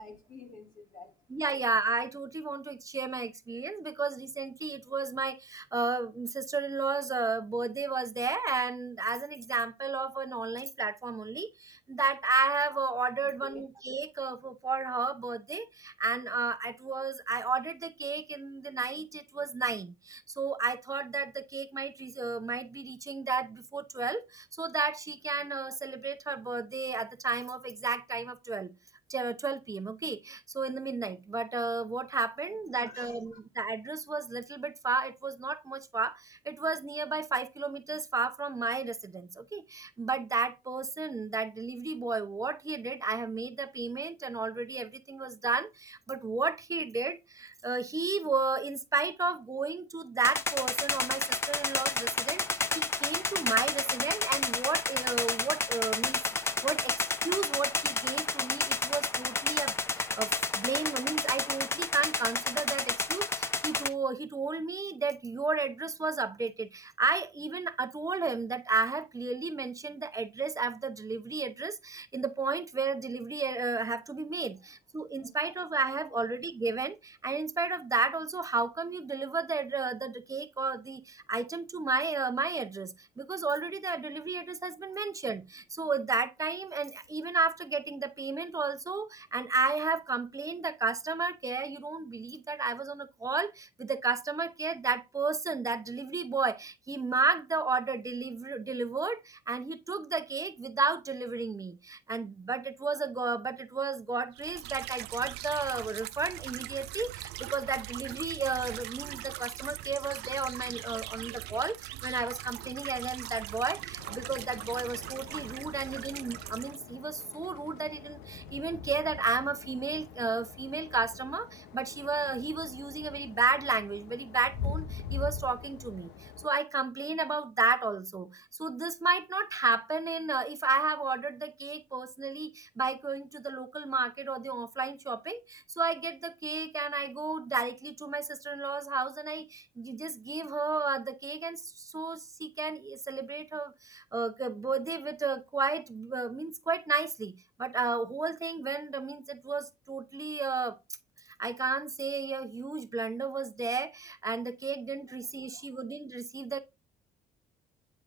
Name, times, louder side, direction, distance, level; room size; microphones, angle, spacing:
voice 1, 0.0-1.1 1.4-1.6 13.2-13.6 32.5-33.4 75.2-75.3 76.1-76.2 84.9-85.0 155.0-155.7, left 3 dB, 50° left, 2.3 m, -50 dB
voice 2, 1.3-28.7 29.1-147.3 147.6-150.8 151.4-156.6, right 4 dB, 20° right, 0.8 m, -33 dB
sound 1, 50.2-63.9, left 3 dB, 15° left, 0.5 m, -31 dB
sound 2, 104.4-116.8, right 17 dB, 75° right, 0.4 m, -41 dB
sound 3, 114.0-126.5, left 7 dB, 75° left, 0.8 m, -43 dB
9.1 x 4.9 x 2.5 m
cardioid pair, 110°, 17 cm